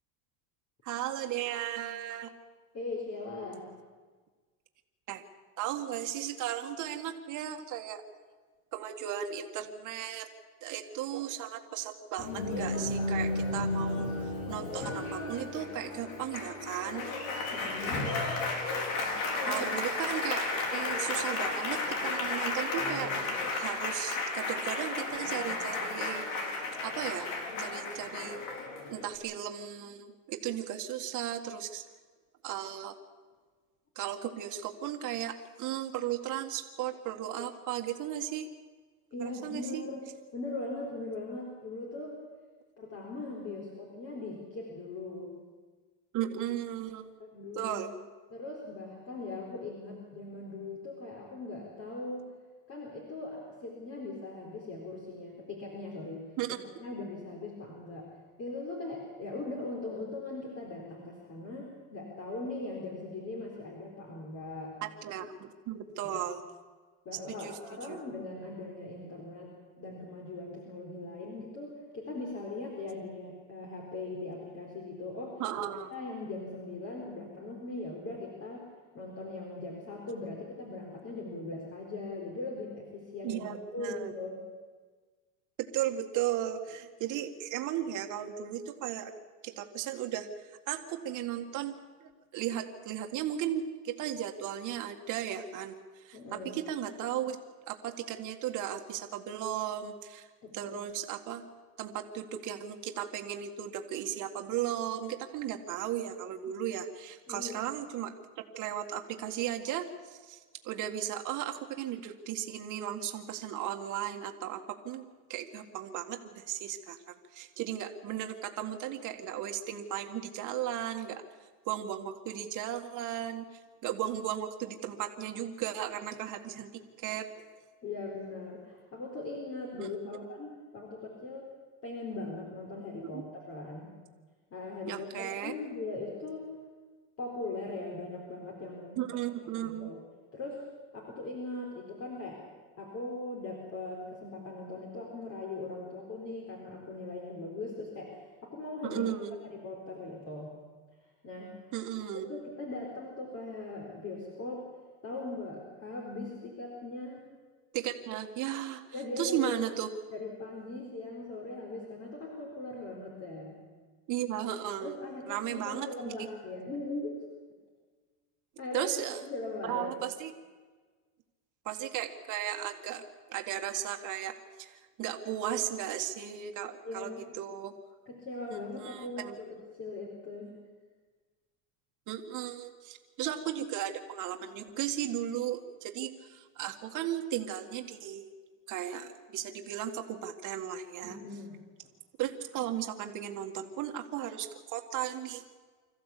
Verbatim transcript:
Halo Dea. Hei Sheila, Eh, tahu nggak sih sekarang tuh enak ya kayak kemajuan internet itu sangat pesat banget nggak sih? Kayak kita mau nonton apapun itu kayak gampang ya kan? mm-mm. Kalau dulu kan kayak eh, susah banget kita mau nonton tuh kayak harus kadang-kadang kita cari-cari apa ya? Cari-cari entah film itu juga susah terus eh, kalau ke bioskop pun kayak hmm, perlu transport, perlu apa gitu nggak sih? Iya Ngerasa nggak bener, sih? bener banget, bener banget. Dulu tuh pertama bioskopnya dikit dulu, Mm-mm, dulu. betul. Terus bahkan ya aku ingat zaman dulu tuh kayak aku nggak tahu kan itu seatnya bisa habis ya kursinya, tiketnya sorry, tiketnya udah bisa habis pak enggak. Itu tuh kayak ya udah untung-untungan kita datang ke sana, nggak tahu nih yang jam segini masih ada pak enggak. Ada, betul. Ba- Setuju, setuju. Sekarang dengan adanya internet dan kemajuan teknologi lain gitu, kita bisa lihat ya di eh, H P di aplikasi gitu. Oh, ternyata Ha-ha. yang jam sembilan udah penuh nih, ya udah kita nonton yang jam satu berarti kita berangkatnya jam dua belas aja. Jadi lebih efisien Iya, gitu benar. gitu. Betul, betul. Jadi emang ya kalau dulu itu kayak kita pesan udah, aku pengen nonton, lihat lihatnya mungkin kita jadwalnya ada ya kan. Tapi kita nggak tahu apa tiketnya itu udah habis apa belum. Terus apa tempat duduk yang kita pengen itu udah keisi apa belum. Kita kan nggak tahu ya kalau dulu ya. Kalau sekarang Iya. cuma cek lewat aplikasi aja udah bisa, oh aku pengen duduk di sini langsung pesan online atau apapun kayak gampang banget udah sih sekarang. Jadi nggak bener katamu tadi kayak nggak wasting time di jalan, nggak buang-buang waktu di jalan, nggak buang-buang waktu di tempatnya juga karena kehabisan tiket. Iya benar. Aku tuh ingat dulu kalau kan waktu kecil pengen banget nonton Harry Potter kan. Nah, Harry Potter Oke. kan dia itu populer ya, banyak banget yang nonton gitu. Mm-mm. Terus aku tuh ingat itu kan kayak aku dapet kesempatan nonton itu aku ngerayu orang tuaku nih karena aku nilainya bagus terus kayak aku mau nih nonton Mm-mm. Harry Potter gitu. Nah, itu Mm-mm. kita datang tuh ke bioskop, tahu nggak habis tiketnya. Tiketnya, ya. Ya Terus jadi gimana tuh? dari pagi, siang, sore habis karena itu kan populer banget ya. Iya, heeh. Terus akhirnya Rame aku banget film sih. terakhir. Akhirnya Terus eh, aku film rame terakhir. pasti pasti kayak kayak agak ada rasa kayak nggak puas nggak sih kalau kalau Ya gitu. kecewa banget aku Mm-mm, kan. waktu kecil itu. Mm-mm. Terus aku juga ada pengalaman juga sih dulu. Jadi aku kan tinggalnya di kayak bisa dibilang kabupaten lah ya. Mm-mm. Terus kalau misalkan pengen nonton pun aku harus ke kota nih.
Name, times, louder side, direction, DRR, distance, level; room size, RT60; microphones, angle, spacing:
voice 1, 0.8-2.3 5.1-5.2 5.6-8.0 8.7-10.3 10.6-14.1 14.5-17.0 19.5-26.3 26.8-27.3 27.6-28.4 28.9-31.8 32.4-32.9 34.0-38.5 39.2-39.8 46.1-47.2 47.6-47.9 56.4-56.6 64.8-66.4 67.3-68.0 75.4-75.9 83.2-84.1 85.6-89.1 89.4-90.3 90.7-97.4 97.7-100.3 100.5-101.4 101.8-108.1 108.5-110.4 110.6-117.0 117.3-121.2 121.7-123.4 123.8-126.7 127.0-127.3 129.8-130.2 133.1-133.2 134.9-135.5 139.0-139.9 148.8-149.4 151.7-152.3 157.7-158.8 159.2-159.9 164.1-164.9 165.3-166.3 168.7-169.2 169.7-170.3 171.7-173.0 173.3-174.3 174.6-177.7 178.5-179.4 182.1-188.3 188.7-191.2 192.2-195.4, right 11 dB, 45° right, 4 dB, 1.9 m, -36 dB
voice 2, 2.7-3.6 17.5-18.1 19.4-19.7 39.1-40.0 40.3-42.2 42.8-45.3 47.2-47.8 48.3-52.3 52.7-56.2 56.5-58.1 58.4-64.7 66.0-66.3 67.0-69.5 69.8-75.4 75.7-78.6 78.9-83.4 83.7-84.4 96.1-96.5 100.4-100.8 107.3-107.6 127.8-131.5 131.8-133.9 134.5-136.5 137.2-139.0 139.6-140.0 140.3-140.6 140.9-142.4 142.8-149.0 149.4-150.5 151.2-151.7 152.3-154.7 155.0-157.2 158.9-159.5 160.1-163.6 164.8-167.2 168.6-169.0 169.3-170.0 176.8-177.3 178.1-180.6 191.0-191.6, left 2 dB, 35° left, -1 dB, 4.2 m, -40 dB
Applause, 12.2-29.2, left 3 dB, 80° left, 4.3 m, -33 dB
25.5 x 14.5 x 8.4 m, 1.4 s
supercardioid pair, 125°, 42 cm